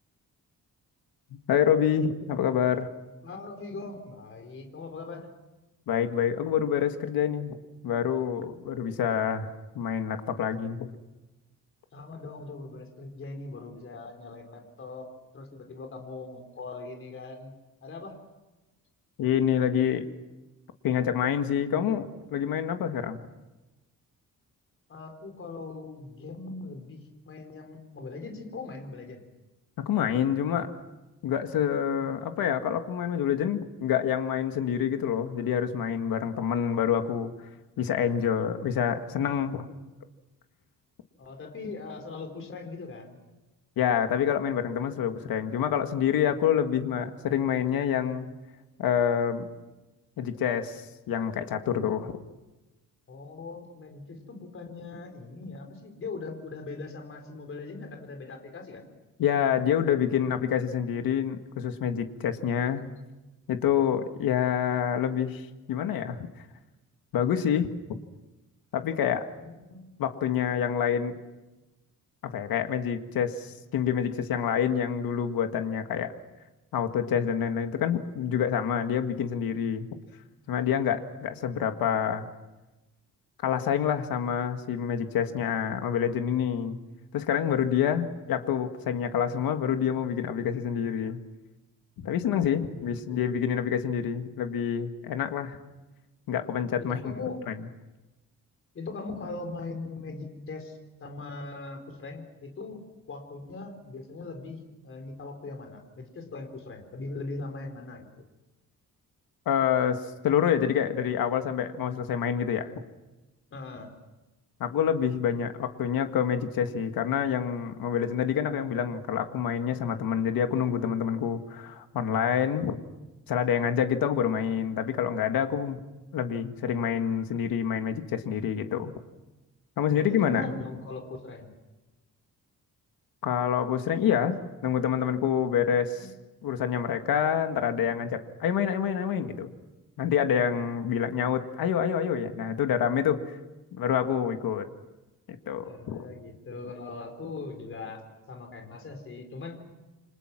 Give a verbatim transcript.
Hai Robi, apa kabar? Halo Vigo, baik. Kamu apa kabar? Baik-baik, aku baru beres kerja nih. Baru baru bisa main laptop lagi. Sama dong, coba baru beres kerja ini, baru bisa nyalain laptop. Terus tiba-tiba kamu nge-call gini kan. Ada apa? Ini lagi pengen ngajak main sih. Kamu lagi main apa sekarang? Aku kalau game lebih main yang Mobile Legends sih. Kamu main Mobile Legends? Aku main cuma nggak se apa ya? Kalau aku main Mobile Legends nggak yang main sendiri gitu loh. Jadi harus main bareng temen baru aku bisa enjoy, bisa seneng. Oh, tapi eh, selalu push rank gitu kan? Ya, tapi kalau main bareng teman selalu sering. Cuma kalau sendiri aku lebih ma- sering mainnya yang eh, Magic Chess, yang kayak catur tuh. Oh, Magic Chess itu bukannya ini ya, apa sih? Dia udah udah beda sama si Mobile Legends, kan? Udah beda aplikasi kan? Ya, dia udah bikin aplikasi sendiri khusus Magic Chess-nya. Itu ya lebih gimana ya? Bagus sih, tapi kayak Oh, waktunya yang lain apa ya? Kayak Magic Chess, game-game Magic Chess yang lain yang dulu buatannya kayak Auto Chess dan lain-lain itu kan juga sama, dia bikin sendiri. Cuma dia nggak nggak seberapa kalah saing lah sama si Magic Chess-nya Mobile Legends ini. Terus sekarang baru dia, ya waktu saingnya kalah semua, baru dia mau bikin aplikasi sendiri. Tapi seneng sih, bis dia bikinin aplikasi sendiri. Lebih enak lah, nggak kepencet itu main kamu rank. Itu kamu kalau main Magic Chess sama push rank itu waktunya biasanya lebih eh, nyita waktu yang mana? Magic Chess atau yang push rank? Lebih lebih lama yang mana gitu? Eh, Seluruh ya, jadi kayak dari awal sampai mau selesai main gitu ya. Nah, Aku lebih banyak waktunya ke Magic Chess sih, karena yang Mobile Legends tadi kan aku yang bilang kalau aku mainnya sama temen, jadi aku nunggu teman-temanku online. Misalnya ada yang ngajak gitu aku baru main, tapi kalau nggak ada aku lebih sering main sendiri, main Magic Chess sendiri gitu. Kamu sendiri berarti gimana? tenang dong kalau push rank. Kalau aku sering iya, nunggu teman-temanku beres urusannya mereka, ntar ada yang ngajak, ayo main, ayo main, ayo main gitu. Nanti ada yang bilang nyaut, ayo, ayo, ayo ya. Nah itu udah rame tuh, baru aku ikut. Itu. Eh, gitu. Kalau aku juga sama kayak Tasya sih. Cuman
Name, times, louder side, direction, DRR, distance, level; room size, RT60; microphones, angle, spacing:
voice 1, 1.3-2.9 5.9-7.5 7.8-10.9 19.2-20.0 20.8-23.2 29.9-30.7 31.2-37.5 37.8-39.7 43.8-48.3 48.8-49.5 50.2-52.2 59.2-62.8 63.5-66.3 67.1-68.0 68.7-69.3 70.0-71.2 72.2-76.1 76.7-79.9 80.5-82.3 83.4-86.8 87.1-91.2 92.0-95.6 96.3-97.0 97.5-97.6 109.5-112.7 114.6-122.8 123.3-125.8 126.1-128.9 129.8-130.5 133.2-134.4 134.6-136.1 136.4-139.5 140.0-143.2 143.7-144.7 145.5-146.0, left 8 dB, 85° left, 7 dB, 1.9 m, -27 dB
voice 2, 3.2-5.3 11.9-17.5 17.8-18.2 24.9-29.2 41.2-43.2 53.1-58.9 69.4-69.9 92.1-92.9 93.1-93.5 96.8-97.4 98.7-108.1 113.5-113.9 129.9-131.5 136.0-136.1 145.6-148.0 148.3-149.6, left 3 dB, 40° left, 4 dB, 4.4 m, -40 dB
28.5 x 26.0 x 6.1 m, 1.1 s
cardioid pair, 175°, 34 cm